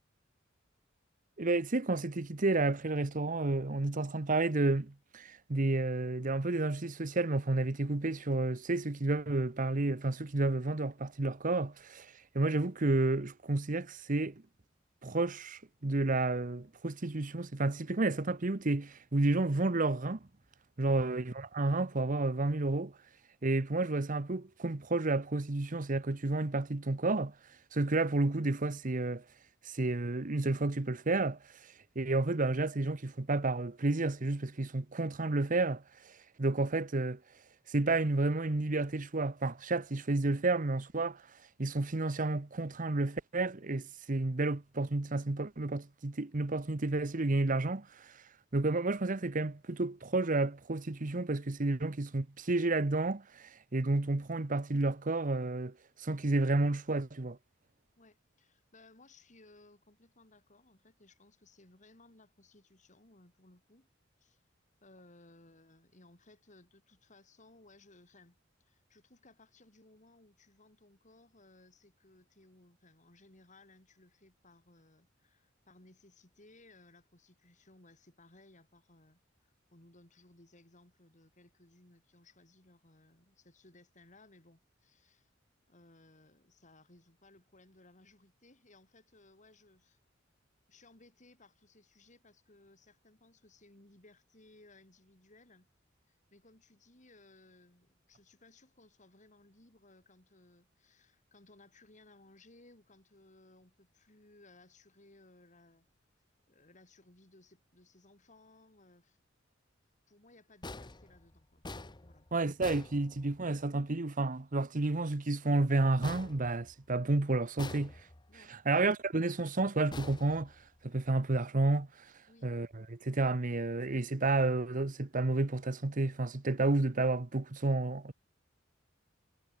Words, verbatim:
Et ben, tu sais, quand on s'était quitté là après le restaurant, euh, on était en train de parler de des, euh, des- un peu des injustices sociales, mais enfin on avait été coupé sur euh, tu sais, ceux qui doivent euh, parler, enfin ceux qui doivent vendre leur partie de leur corps. Et moi j'avoue que je considère que c'est proche de la euh, prostitution. C'est, enfin typiquement il y a certains pays où, t'es- où des gens vendent leurs reins, genre euh, ils vendent un rein pour avoir euh, vingt mille euros. Et pour moi je vois ça un peu comme proche de la prostitution, c'est-à-dire que tu vends une partie de ton corps, sauf que là pour le coup des fois c'est euh, c'est euh, une seule fois que tu peux le faire. Et en fait, bah, déjà, c'est des gens qui le font pas par euh, plaisir, c'est juste parce qu'ils sont contraints de le faire. Donc en fait, euh, c'est pas une, vraiment une liberté de choix. Enfin, certes, ils choisissent de le faire, mais en soi, ils sont financièrement contraints de le faire et c'est une belle opportunité, enfin, c'est une, po- une opportunité, une opportunité facile de gagner de l'argent. Donc euh, moi, moi, je considère que c'est quand même plutôt proche de la prostitution parce que c'est des gens qui sont piégés là-dedans et dont on prend une partie de leur corps euh, sans qu'ils aient vraiment le choix, tu vois. Ouais. Ben, moi, je suis euh, complètement d'accord, en fait, et je pense que c'est vraiment de la prostitution, euh, pour le coup. Euh, et en fait, euh, de toute façon, ouais, je, enfin, je trouve qu'à partir du moment où tu vends ton corps, euh, c'est que t'es, au- enfin, en général, hein, tu le fais par, euh, par nécessité. Euh, la prostitution, bah, c'est pareil, à part, euh, on nous donne toujours des exemples de quelques-unes qui ont choisi leur, euh, cette- ce destin-là, mais bon, euh, ça résout pas le problème de la majorité. Et en fait, euh, ouais, je, je suis embêtée par tous ces sujets parce que certains pensent que c'est une liberté euh, individuelle. Mais comme tu dis, euh, je suis pas sûre qu'on soit vraiment libre euh, quand, euh, quand on n'a plus rien à manger ou quand euh, on peut plus euh, assurer euh, la, euh, la survie de ses, de ses enfants. Euh, pour moi, il n'y a pas de liberté là-dedans, quoi. Voilà. Ouais, c'est ça. Et puis, typiquement, il y a certains pays où, enfin, genre, typiquement, ceux qui se font enlever un rein, bah, c'est pas bon pour leur santé. Ouais, Alors, regarde, tu as donné son sang, tu vois, je peux comprendre, ça peut faire un peu d'argent, oui, euh, et cetera. Mais, euh, et c'est pas, euh, c'est pas mauvais pour ta santé. Enfin, c'est peut-être pas ouf de pas avoir beaucoup de sang.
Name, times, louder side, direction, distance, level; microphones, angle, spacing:
voice 1, 1.4-14.4 15.0-20.3 20.8-22.9 23.4-27.3 27.7-29.2 29.6-36.1 36.4-37.2 37.7-41.2 41.6-48.1 48.5-55.7 56.0-57.4 112.3-117.9 118.5-120.5 120.8-122.1 122.4-128.1, right 2 dB, 45° right, 1.0 m, -31 dB
voice 2, 58.0-63.9 64.2-64.4 64.8-85.3 85.7-90.0 90.7-95.7 96.1-105.9 106.5-109.2 110.1-111.6 112.0-112.3 118.3-118.5 122.3-122.5, left 2 dB, 40° left, 4.5 m, -61 dB
sound 1, 110.6-113.7 116.0-117.1 117.6-118.4 119.9-121.0, left 2 dB, 25° left, 1.1 m, -47 dB
head